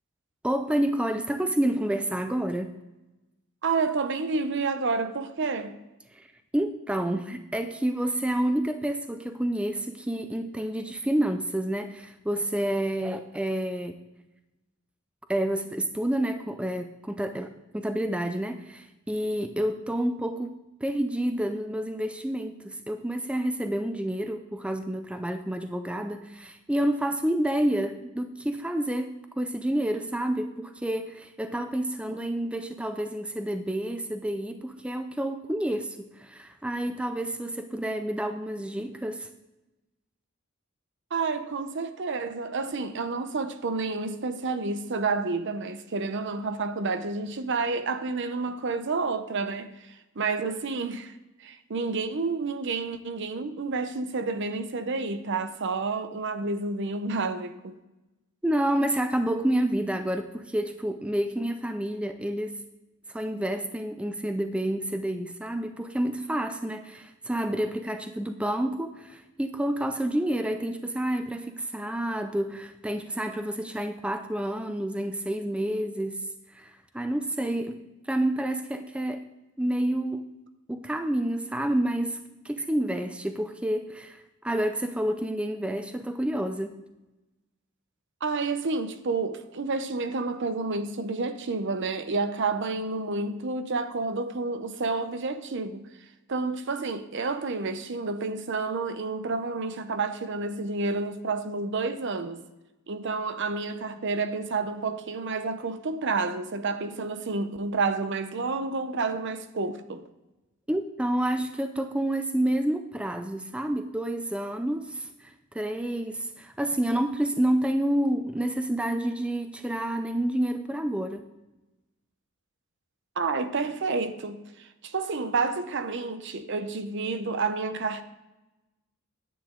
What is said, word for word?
Opa, Nicole, você tá conseguindo conversar agora? Ah, eu tô bem livre agora, por quê? Então, é que você é a única pessoa que eu conheço que entende de finanças, né? Você é, é, é, você estuda, né, co- é, conta- é, contabilidade, né? E eu tô um pouco perdida nos meus investimentos. Eu comecei a receber um dinheiro por causa do meu trabalho como advogada e eu não faço ideia do que fazer com esse dinheiro, sabe? Porque eu tava pensando em investir talvez em C D B, C D I, porque é o que eu conheço. Aí talvez se você puder me dar algumas dicas. Ai, com certeza. Assim, eu não sou, tipo, nenhum especialista da vida, mas querendo ou não, com a faculdade a gente vai aprendendo uma coisa ou outra, né? Mas, assim, ninguém, ninguém, ninguém investe em C D B nem C D I, tá? Só um avisozinho básico. Não, mas você acabou com minha vida agora, porque, tipo, meio que minha família, eles só investem em C D B e em C D I, sabe? Porque é muito fácil, né? Só abrir o aplicativo do banco e colocar o seu dinheiro. Aí tem, tipo assim, ah, é pré-fixado, tem, tipo assim, ah, pra você tirar em quatro anos, em seis meses. Ai, não sei. Pra mim parece que é, que é meio o caminho, sabe? Mas o que que você investe? Porque agora que você falou que ninguém investe, eu tô curiosa. Ai, assim, tipo, investimento é uma coisa muito subjetiva, né? E acaba indo muito de acordo com o seu objetivo. Então, tipo assim, eu tô investindo pensando em provavelmente acabar tirando esse dinheiro nos próximos dois anos. Então, a minha carteira é pensada um pouquinho mais a curto prazo. Você tá pensando assim, um prazo mais longo ou um prazo mais curto? Então, acho que eu tô com esse mesmo prazo, sabe? Dois anos, três. Assim, eu não, preci- não tenho necessidade de tirar nenhum dinheiro por agora. Ai, perfeito. Tipo assim, basicamente, eu divido a minha carteira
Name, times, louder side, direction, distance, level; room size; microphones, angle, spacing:
voice 1, 0.4-2.8 6.1-6.3 6.5-14.0 15.3-39.3 58.4-62.6 63.1-76.3 76.5-77.8 78.1-79.3 79.6-80.3 80.7-86.8 110.7-121.3, right 1 dB, 5° right, 0.4 m, -29 dB
voice 2, 3.6-5.7 41.1-51.1 51.4-57.7 88.2-95.9 96.3-102.4 102.9-110.0 123.2-128.0, right 4 dB, 55° right, 0.7 m, -30 dB
10.0 x 8.5 x 3.7 m
head